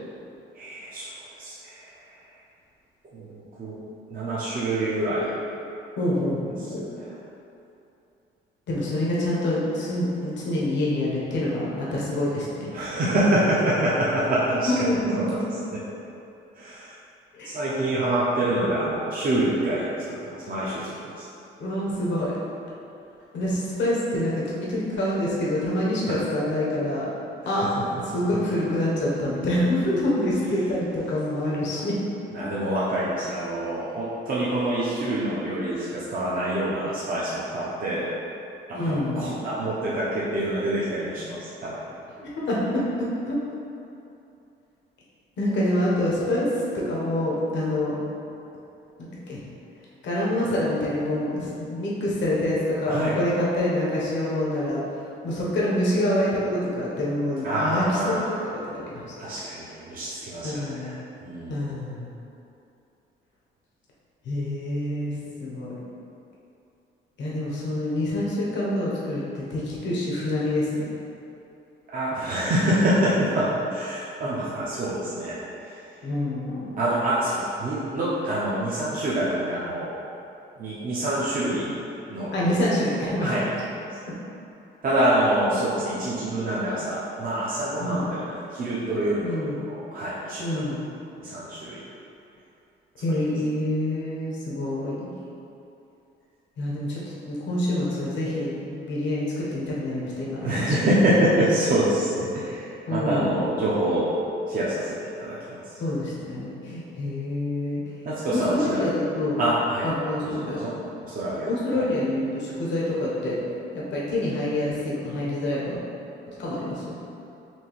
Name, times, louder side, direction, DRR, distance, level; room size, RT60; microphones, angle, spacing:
voice 1, 0.5-2.2 3.1-3.8 4.1-5.4 6.6-6.7 6.9-7.1 12.7-15.4 15.7-15.8 16.5-16.9 17.4-21.3 26.1-26.2 27.5-27.9 32.3-38.1 38.7-41.9 52.9-53.2 57.4-58.3 59.2-61.6 71.9-75.8 76.8-79.9 80.6-81.8 82.1-82.6 83.0-83.5 83.9-84.0 84.8-90.8 91.2-91.8 100.4-104.1 104.5-105.7 108.0-108.8 109.4-109.8 110.2-110.7 111.0-111.9, right 1 dB, 45° right, -8 dB, 0.7 m, -26 dB
voice 2, 6.0-6.9 8.7-12.7 14.6-15.4 17.3-17.5 21.6-22.4 23.3-27.1 27.5-32.0 38.7-39.3 42.2-43.5 45.4-48.0 49.0-49.4 50.0-54.8 55.2-59.1 60.4-60.9 61.5-62.1 64.2-65.7 67.2-70.8 76.0-76.8 82.3-83.3 84.0-84.2 87.8-88.1 89.2-89.7 90.4-90.8 93.0-95.1 96.6-100.7 102.9-103.5 105.8-107.8 108.3-109.4 109.8-110.6 111.4-113.4 113.7-115.8 116.3-117.0, left 1 dB, 65° left, -6 dB, 0.9 m, -26 dB
4.4 x 2.7 x 3.0 m, 2.7 s
cardioid pair, 90°, 20 cm